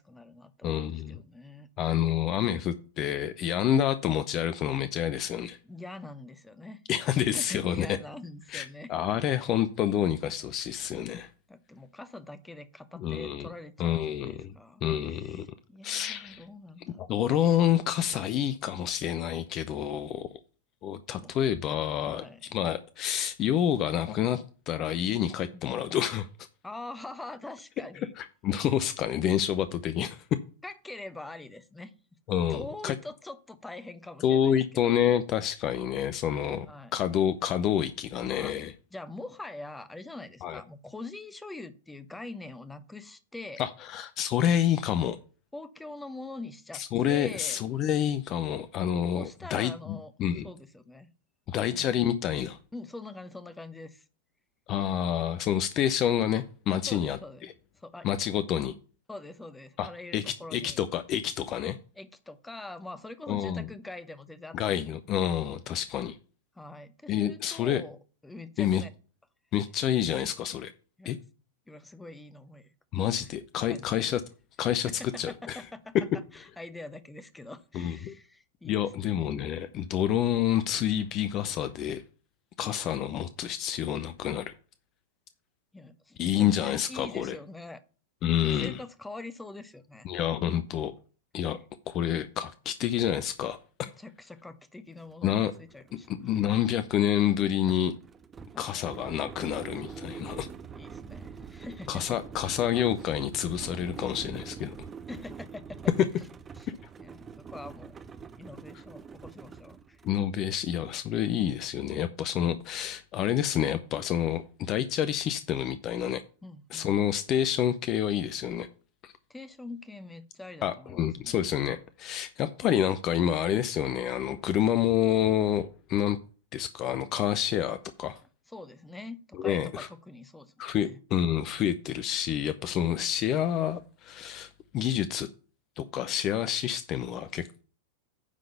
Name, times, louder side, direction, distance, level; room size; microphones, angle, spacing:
voice 1, 0.0-1.8 5.6-6.8 7.2-9.2 11.5-14.8 15.1-17.0 21.2-21.3 22.0-22.6 25.5-25.7 26.6-28.1 30.6-31.9 32.5-35.0 36.2-36.9 38.4-38.5 38.9-43.6 45.5-47.6 49.1-50.1 50.4-51.1 51.5-51.9 52.7-54.1 56.9-57.5 57.7-58.2 59.1-60.8 62.0-64.8 66.5-68.0 68.2-68.9 71.0-71.2 71.7-72.7 73.2-73.3 73.6-74.1 74.6-76.0 76.3-79.3 85.7-87.8 88.5-90.1 94.0-96.1 98.5-98.9 100.7-102.2 105.1-106.1 106.5-106.7 107.0-108.0 108.3-110.0 116.4-117.0 119.3-121.6 128.5-130.5 130.8-131.0, left 2 dB, 10° left, 0.9 m, -44 dB
voice 2, 0.6-1.2 1.8-5.6 6.9-8.0 8.5-11.3 13.0-13.5 13.8-14.5 14.8-15.5 15.8-16.4 17.0-20.3 20.8-22.2 22.5-26.3 28.2-30.2 32.3-32.9 34.2-36.7 36.9-38.7 40.4-40.6 43.6-45.2 46.7-50.5 51.5-52.6 54.7-57.5 58.0-58.7 59.8-59.9 60.1-61.8 63.3-63.7 64.5-66.2 67.1-67.8 68.6-68.8 69.5-70.7 71.0-71.2 72.9-74.2 74.6-74.9 75.2-75.6 77.7-78.1 78.6-82.0 82.6-84.5 86.2-87.4 88.2-88.8 90.0-90.9 91.3-91.6 91.9-93.9 95.2-95.5 96.1-97.9 98.6-100.5 101.9-104.8 110.0-116.2 116.7-118.7 119.0-119.1 120.6-126.2 126.5-128.2 129.4-129.9 130.6-135.3 135.8-137.6, left 10 dB, 35° left, 0.6 m, -28 dB
sound 1, 95.0-95.1 95.4-110.2, right 6 dB, 20° right, 0.6 m, -45 dB
9.9 x 3.9 x 6.8 m
figure-of-eight pair, 95°, 0 cm